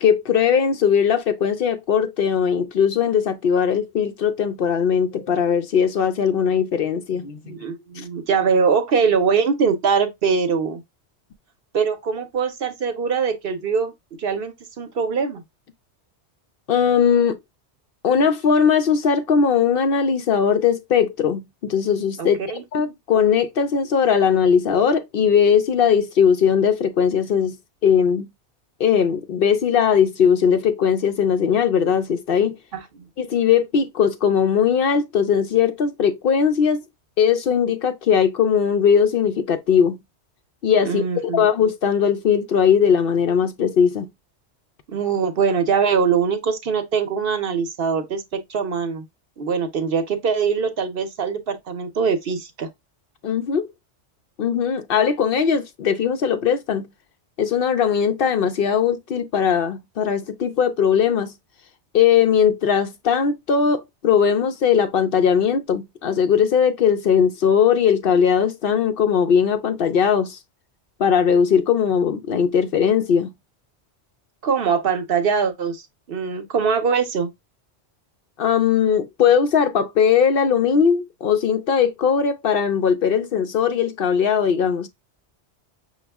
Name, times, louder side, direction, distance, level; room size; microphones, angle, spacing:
voice 1, 0.0-7.5 8.0-8.1 16.7-17.4 18.0-22.4 22.7-27.6 27.8-28.3 28.8-32.6 33.2-36.8 37.2-40.0 40.6-44.1 53.2-53.7 54.4-56.9 57.4-61.3 61.9-70.4 71.0-73.3 78.4-84.9, left 7 dB, 60° left, 0.7 m, -19 dB
voice 2, 7.4-10.8 11.7-13.9 14.2-15.4 22.2-22.6 33.0-33.1 40.8-41.5 44.9-49.0 49.4-52.7 74.4-75.8 76.1-77.3, right 6 dB, 60° right, 0.9 m, -22 dB
6.0 x 2.4 x 3.3 m
omnidirectional pair, 1.2 m